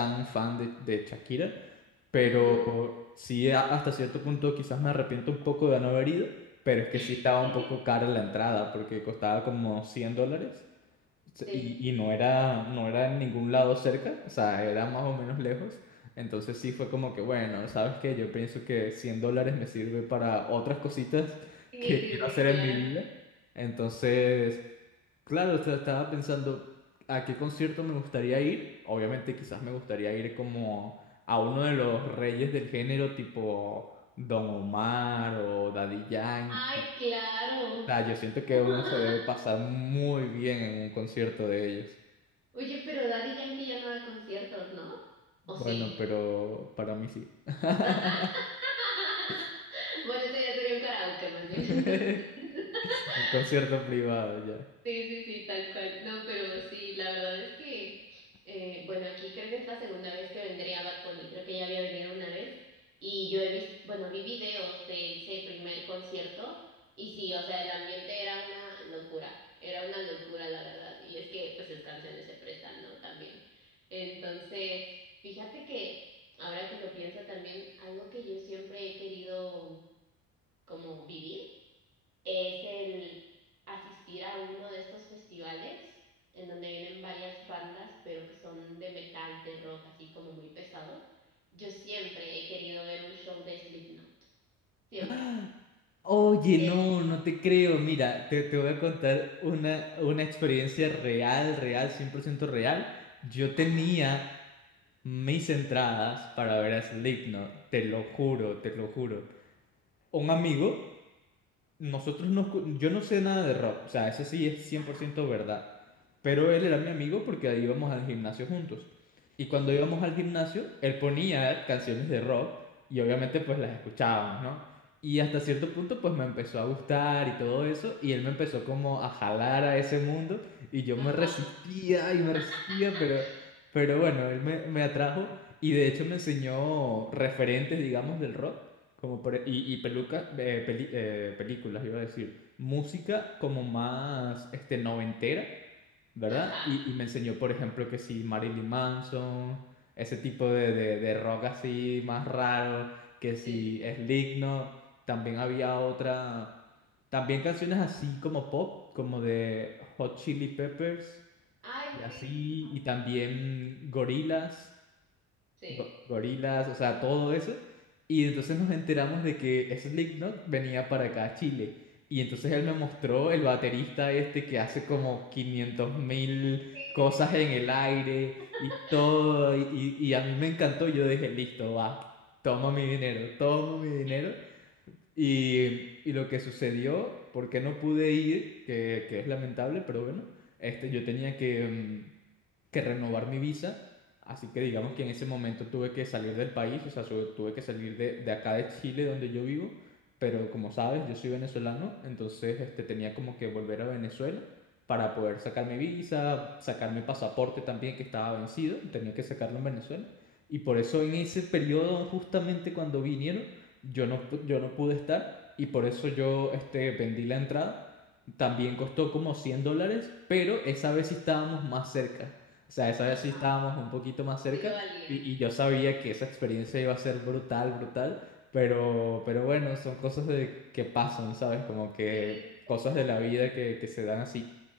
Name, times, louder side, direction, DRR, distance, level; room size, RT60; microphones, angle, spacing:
voice 1, 0.0-1.6 2.1-2.9 3.2-6.3 6.7-10.5 11.4-23.0 23.6-24.6 25.3-26.6 27.1-30.9 31.3-33.8 34.2-36.6 37.9-41.9 45.6-48.3 51.6-52.2 53.3-54.7 95.1-95.5 96.0-102.9 103.2-104.2 105.0-109.2 110.1-110.8 111.8-115.6 116.2-118.8 119.4-122.5 122.9-124.6 125.0-132.4 132.7-133.2 133.7-135.3 135.6-138.6 139.0-142.3 142.6-145.5 146.2-149.6 150.0-152.9 153.2-154.7 155.1-156.5 157.1-159.7 160.0-161.1 162.0-164.7 165.7-167.6 168.1-171.7 172.1-178.3 178.6-182.0 182.4-184.3 185.2-190.3 190.6-192.0 192.7-193.8 194.3-199.7 200.2-204.4 204.9-210.1 210.5-213.4 213.8-215.3 215.6-217.8 218.4-222.3 222.7-224.7 225.1-228.2 228.5-232.4 232.7-234.4, left 5 dB, 25° left, 6 dB, 0.4 m, -30 dB
voice 2, 21.7-22.8 36.5-37.9 38.6-39.2 42.5-45.0 45.5-45.9 47.8-52.0 52.5-53.4 54.8-62.5 63.0-66.6 67.0-69.4 69.6-74.8 75.2-75.9 76.4-79.8 80.7-81.4 82.2-83.2 83.7-85.8 86.3-91.0 91.5-94.0 94.9-95.2 96.6-96.7 103.6-103.8 114.8-115.1 119.5-119.6 131.0-131.4 132.5-132.6 132.9-133.3 146.3-146.7 153.4-153.9 161.6-162.7 165.6-165.8 176.7-177.4 178.5-179.1 194.6-195.0 223.1-223.5 224.5-225.2 232.1-232.4 232.9-233.1, equal, 90° right, -5 dB, 1.2 m, -38 dB
9.2 x 3.5 x 2.9 m, 1.0 s
figure-of-eight pair, 50°, 43 cm